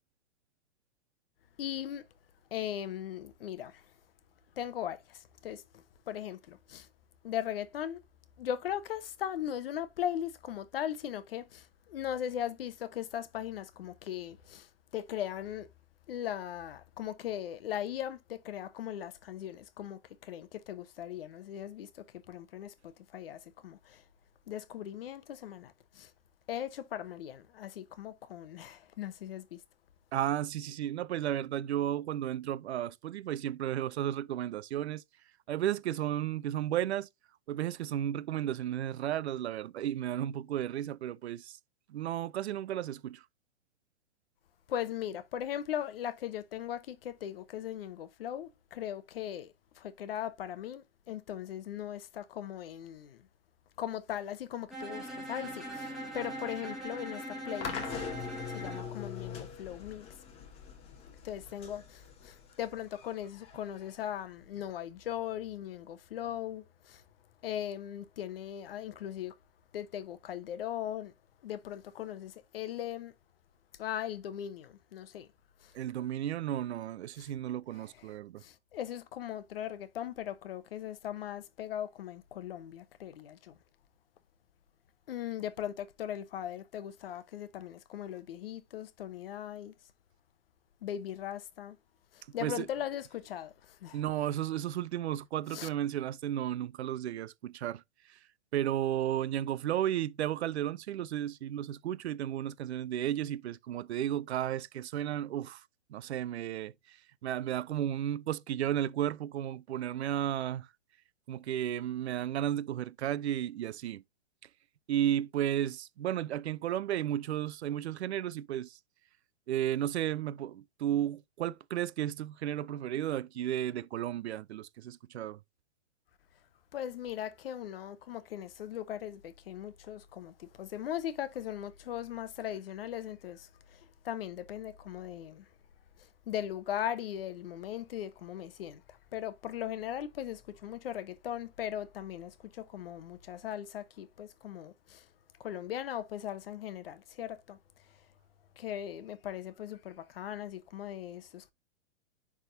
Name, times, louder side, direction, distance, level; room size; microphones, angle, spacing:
voice 1, 1.6-2.1 2.5-3.8 4.6-6.9 7.2-8.0 8.4-15.7 16.1-24.0 24.5-26.1 26.5-29.6 44.7-53.3 53.8-57.9 58.5-60.2 61.2-67.0 67.4-69.4 69.7-71.1 71.4-73.1 73.7-75.3 75.6-75.7 77.2-77.3 77.8-78.1 78.4-83.6 85.1-89.7 90.8-91.8 92.1-94.0 95.5-95.7 126.7-135.5 136.0-145.1 145.4-147.6 147.8-148.0 148.6-151.5, left 11 dB, 55° left, 0.9 m, -39 dB
voice 2, 30.1-35.0 35.5-37.1 37.5-41.6 41.9-43.2 75.7-78.4 92.4-92.7 93.9-97.8 98.1-98.2 98.5-105.6 105.9-110.7 111.3-114.0 114.9-118.8 119.5-125.4, right 11 dB, 65° right, 0.5 m, -33 dB
Bowed string instrument, 54.7-58.9, right 1 dB, ahead, 1.6 m, -41 dB
sound 1, 57.6-64.7, left 7 dB, 15° left, 0.9 m, -43 dB
10.0 x 3.6 x 2.6 m
hypercardioid pair, 155°, 35 cm